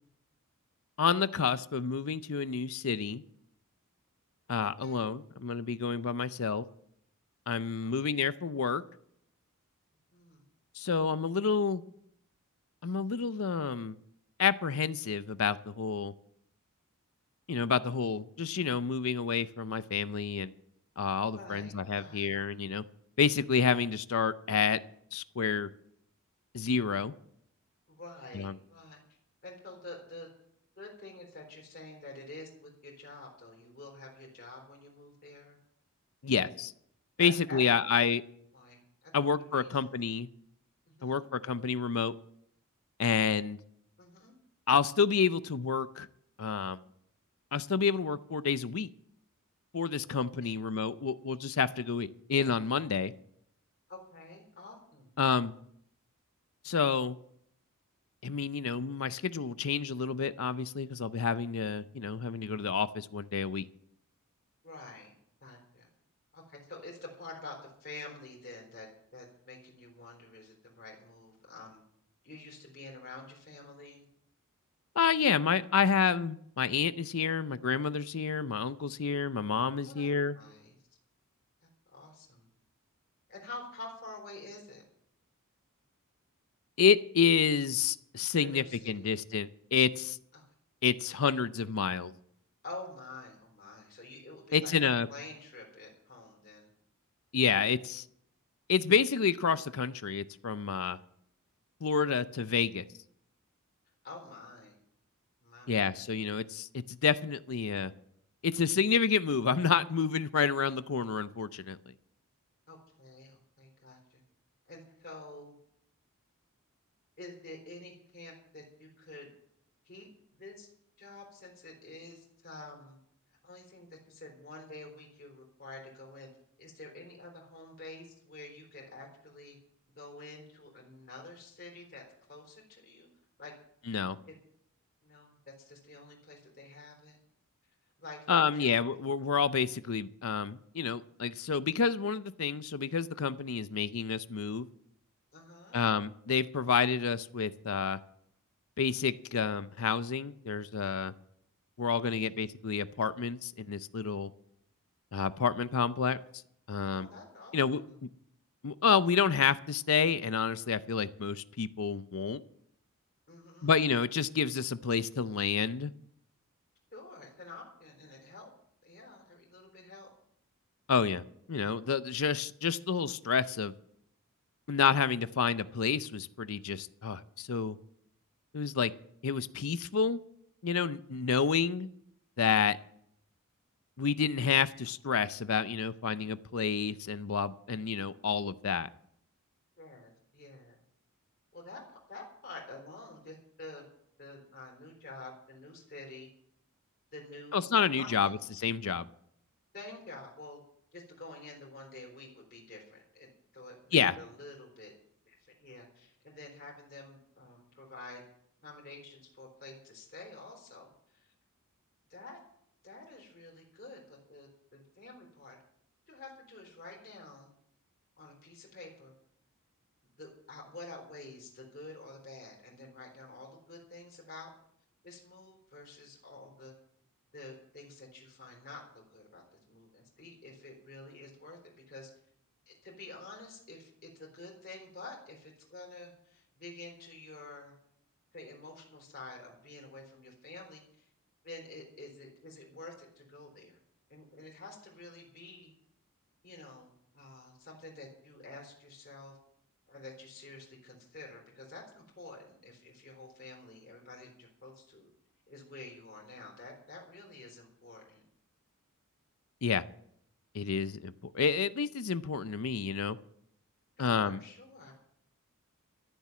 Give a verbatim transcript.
on the cusp of moving to a new city uh, alone. I'm going to be going by myself. I'm moving there for work. Mhm. So I'm a little I'm a little um apprehensive about the whole, you know, about the whole just, you know, moving away from my family and uh, all the friends Right, I have right. here and, you know, basically having to start at square zero. Right, Um, right. And so the the good thing is that you're saying that it is with your job, though. You will have your job when you move there. yes. That Basically, that's I a I point. That's I a work good for a reason. company I Mhm. work for a company remote, and Mhm. I'll still be able to work, um, I'll still be able to work four days a week for this company Okay. remote. We'll we'll just have to go I in on Monday. Okay. Awesome. Um, so, I mean, you know, my schedule will change a little bit, obviously, because 'cause I'll be having to, you know, having to go to the office one day a week. Right. Gotcha. Okay. So it's the part about the family then that that's making you wonder, is it the right move? Um, you're used to being around your family? Uh, yeah, my I have my aunt is here, my grandmother's here, my uncle's here, my mom is Oh, that's here. nice. That's awesome. And how how far away is it? It is Your new significant city? distant. It's Okay. it's hundreds of miles. Oh my, oh my. So you it would be It's like in a a plane trip at home then. yeah, it's it's basically across the country. It's from, uh, Florida to Vegas. Oh my, my. Yeah, so, you know, it's it's definitely a it's a significant move. I'm not moving right around the corner, unfortunately. Okay, okay, gotcha. And so is there any chance that you could keep this job since it is um only thing that you said one day a week you're required to go in. Is there any other home base where you could actually go into another city that's closer to you? Like No. if no, that's just the only place that they have it? Like for Um, yeah, we're example. we're we're all basically, um, you know, like, so because one of the things so because the company is making us move, Uh-huh. um, they've provided us with, uh, basic, um, housing. There's, uh we're all gonna get basically apartments in this little, uh, apartment complex. Oh, Um, that's you know, w awesome. w well, we don't have to stay, and honestly, I feel like most people won't, Mm-hmm. but, you know, it just gives us a place to land. Sure, it's an option and it helps. Yeah, every little bit helps. Oh, yeah. You know, the the just just the whole stress of not having to find a place was pretty just, oh, so it was like it was peaceful, you know, n knowing that we didn't have to stress about, you know, finding a place and blah and, you know, all of that. Yes, yes. Well, that pa- that part alone, just the the uh, new job, the new city, the Oh, new it's not a new job, apartment, it's the same job. same job. Well, just the going in the one day a week would be different, and so it makes Yeah. it a little bit different. Yeah, and then having them um, provide accommodations for a place to stay also. That that is really good. But the the family part, what you have to do is write down on a piece of paper the out what outweighs the good or the bad, and then write down all the good things about this move versus all the the things that you find not so good about this move, and see if it really is worth it. Because eh, to be honest, if it's a good thing, but if it's gonna dig into your, say, emotional side of being away from your family, then it is it is it worth it to go there? And and it has to really be, you know, uh, something that you ask yourself and that you seriously consider, because that's important. If if your whole family, everybody that you're close to, is where you are now, that that really is important. Yeah. It is important. At least it's important to me, you know? Sure, Um, sure.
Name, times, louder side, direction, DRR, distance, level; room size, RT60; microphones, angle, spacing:
voice 1, 1.0-3.2 4.5-6.7 7.5-8.8 10.8-11.8 12.8-14.0 14.4-16.1 17.5-20.5 21.0-22.8 23.2-24.8 25.1-25.7 26.5-27.1 28.3-28.5 36.2-36.7 37.2-38.2 39.1-40.3 41.0-42.1 43.0-43.6 44.7-46.1 46.4-46.8 47.5-48.9 49.7-53.1 55.2-55.5 56.6-57.2 58.2-63.7 75.0-80.4 86.8-90.2 90.8-92.1 94.5-95.1 97.3-98.0 98.7-101.0 101.8-102.8 105.7-107.9 108.4-111.8 133.9-134.2 138.3-144.7 145.7-148.0 148.8-151.1 151.8-154.3 155.1-156.2 156.7-157.1 157.5-157.8 158.6-162.4 163.6-165.9 170.9-171.2 171.5-173.7 174.7-177.8 178.5-178.9 179.2-180.2 180.6-181.9 182.4-182.8 184.0-188.9 197.5-199.1 203.9-204.1 259.6-259.8 260.5-263.2 264.0-264.4, left 6 dB, 70° left, 16 dB, 0.6 m, -29 dB
voice 2, 7.6-8.0 10.1-10.4 21.3-22.4 27.9-29.0 29.4-30.3 30.8-35.6 37.2-37.6 38.5-39.1 39.4-39.7 40.9-41.2 44.0-44.4 50.4-50.6 53.9-55.1 64.6-65.1 65.4-65.9 66.3-71.8 72.2-74.0 79.8-80.1 80.3-80.7 81.6-82.5 83.3-84.8 88.3-89.1 90.3-90.4 92.6-94.7 95.1-96.7 104.0-104.8 105.4-105.8 112.7-114.2 114.7-115.5 117.2-119.3 119.8-120.7 121.0-123.0 123.4-126.3 126.6-129.6 130.0-133.1 133.4-133.5 133.9-134.4 135.0-137.2 138.0-139.0 145.3-145.8 152.1-152.3 156.9-157.9 163.3-163.7 166.9-168.5 168.8-170.1 189.8-190.8 191.5-193.9 194.2-196.3 197.1-197.7 197.9-198.3 199.7-200.6 200.9-204.9 205.3-208.2 208.6-211.3 212.1-212.4 212.8-215.6 216.1-217.5 218.2-219.1 220.2-224.5 225.0-226.7 227.3-232.1 232.7-237.8 238.3-241.1 241.4-243.8 244.1-245.7 246.4-249.4 249.9-255.1 255.5-258.2 264.0-264.9, left 3 dB, 45° left, -1 dB, 3.9 m, -49 dB
13.5 x 7.4 x 9.5 m, 0.70 s
head